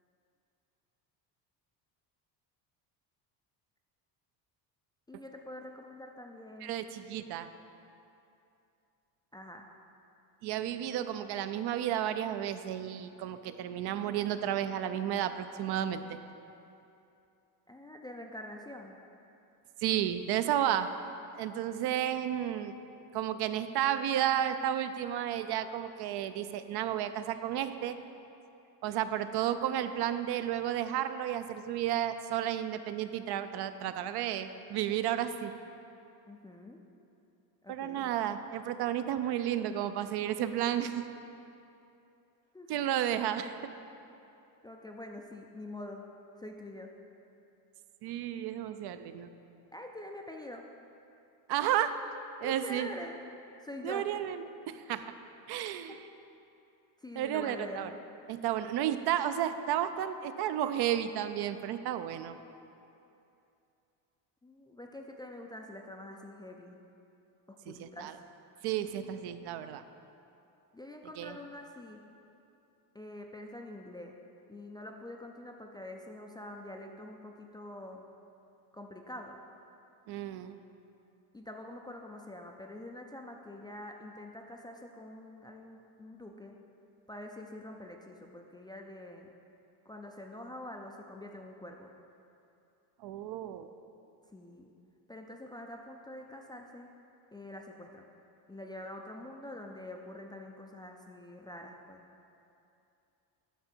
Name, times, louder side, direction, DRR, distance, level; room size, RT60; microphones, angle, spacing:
voice 1, 5.1-6.9 9.3-9.7 17.7-19.0 36.3-36.8 37.6-38.1 42.5-42.9 44.6-46.0 46.4-46.9 49.7-50.6 52.4-53.2 53.6-54.1 55.9-56.0 57.0-57.9 64.4-66.8 67.5-68.2 70.7-72.0 72.9-74.2 74.5-78.1 78.7-79.4 81.3-86.5 87.1-89.3 89.9-91.9 94.3-94.7 95.1-96.9 97.3-98.0 98.5-102.0, left 1 dB, 10° left, 1 dB, 0.3 m, -45 dB
voice 2, 6.6-7.5 10.4-16.2 19.8-20.9 21.4-22.7 23.1-28.0 28.8-35.5 37.7-41.0 42.7-43.5 48.0-49.3 51.5-51.9 52.4-52.9 53.8-55.1 55.5-56.0 57.2-57.9 58.3-62.4 67.8-68.1 68.6-69.8 71.2-71.4 80.1-80.6 93.0-93.7, right 11 dB, 60° right, 10 dB, 0.5 m, -32 dB
10.0 x 6.0 x 4.4 m, 2.7 s
cardioid pair, 110°, 45 cm